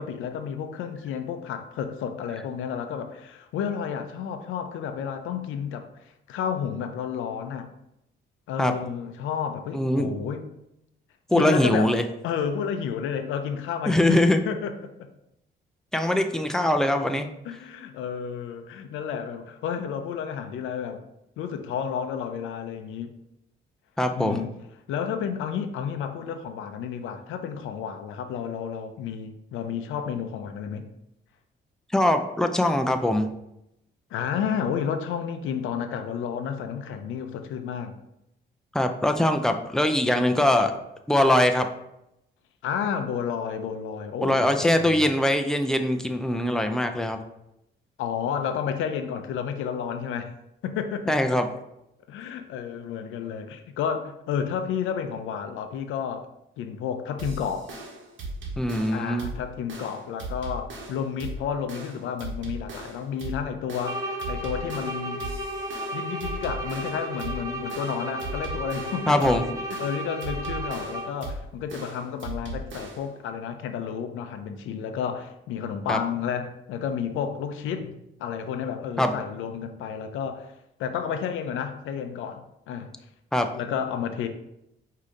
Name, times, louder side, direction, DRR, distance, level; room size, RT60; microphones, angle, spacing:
voice 1, 0.0-7.7 8.5-10.4 11.3-11.9 12.2-15.1 17.5-21.0 21.4-23.1 24.1-24.5 24.9-30.9 34.1-37.9 42.6-45.0 48.0-50.3 50.6-51.1 52.1-56.3 56.6-57.7 58.9-65.3 65.9-69.5 69.8-77.9 78.2-80.5 80.8-82.9 83.5-84.3, left 7 dB, 85° left, 8 dB, 0.5 m, -31 dB
voice 2, 9.7-10.1 11.3-12.0 13.9-14.4 15.9-17.3 24.0-24.5 31.9-33.3 38.7-40.7 41.1-41.7 44.2-47.2 51.1-51.5 58.6-59.3 69.1-69.4 75.9-76.0 79.0-79.1 83.3-83.5, left 1 dB, 5° left, 6 dB, 0.4 m, -22 dB
sound 1, 57.2-73.2, right 2 dB, 70° right, 1.2 m, -38 dB
sound 2, 63.8-71.3, right 1 dB, 20° right, 0.9 m, -34 dB
4.8 x 2.8 x 3.8 m, 0.84 s
cardioid pair, 90°, 20 cm